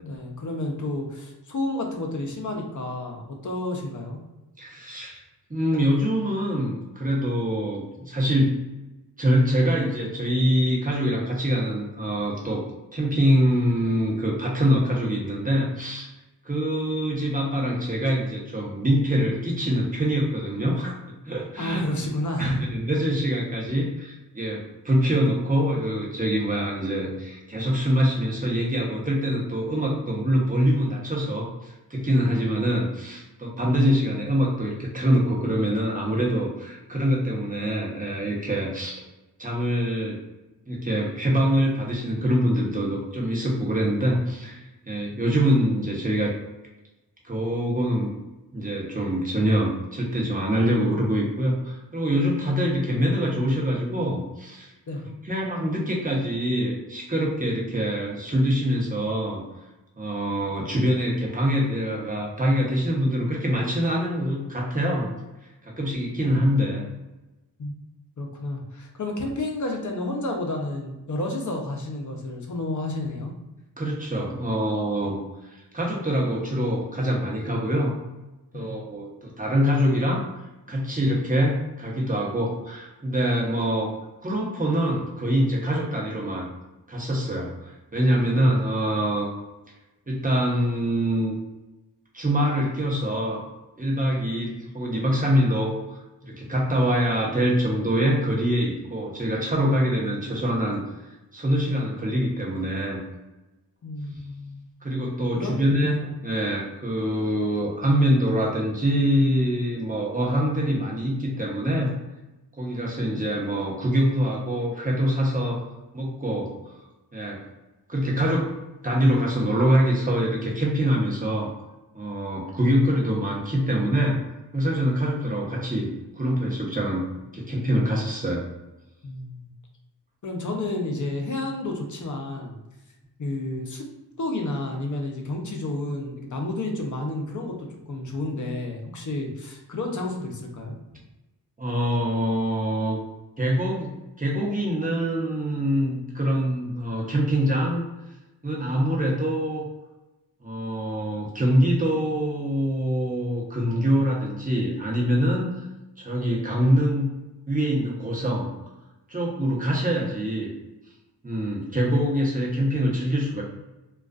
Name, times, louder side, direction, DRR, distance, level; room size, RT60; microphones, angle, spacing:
voice 1, 0.0-4.2 21.6-22.6 54.9-55.1 67.6-67.7 68.2-73.3 78.5-78.8 103.8-104.6 105.4-106.0 113.1-113.3 129.0-129.5 130.2-132.5 133.2-133.8 134.2-137.6 137.9-140.7, left 2 dB, 45° left, 1 dB, 0.6 m, -31 dB
voice 2, 4.6-5.2 5.5-8.6 9.2-12.6 12.9-16.1 16.4-21.0 21.2-21.8 22.4-39.0 39.4-40.2 40.7-46.3 47.2-48.1 48.5-54.7 55.2-59.4 60.0-65.1 65.6-66.8 73.8-75.2 75.5-78.0 78.5-80.2 80.7-83.9 84.2-86.5 86.9-89.3 90.1-91.3 92.1-93.4 93.8-100.8 101.3-103.0 104.8-111.9 112.6-115.6 115.9-116.8 117.1-117.5 117.9-118.5 118.8-121.5 121.9-124.2 124.5-125.9 126.2-127.0 127.3-128.4 141.6-143.0 143.4-147.8 148.4-149.6 150.4-155.7 156.0-157.1 157.5-158.5 159.1-160.5 161.2-163.4, equal, 20° right, -3 dB, 0.8 m, -24 dB
2.4 x 2.4 x 2.3 m, 1.0 s
cardioid pair, 50°, 41 cm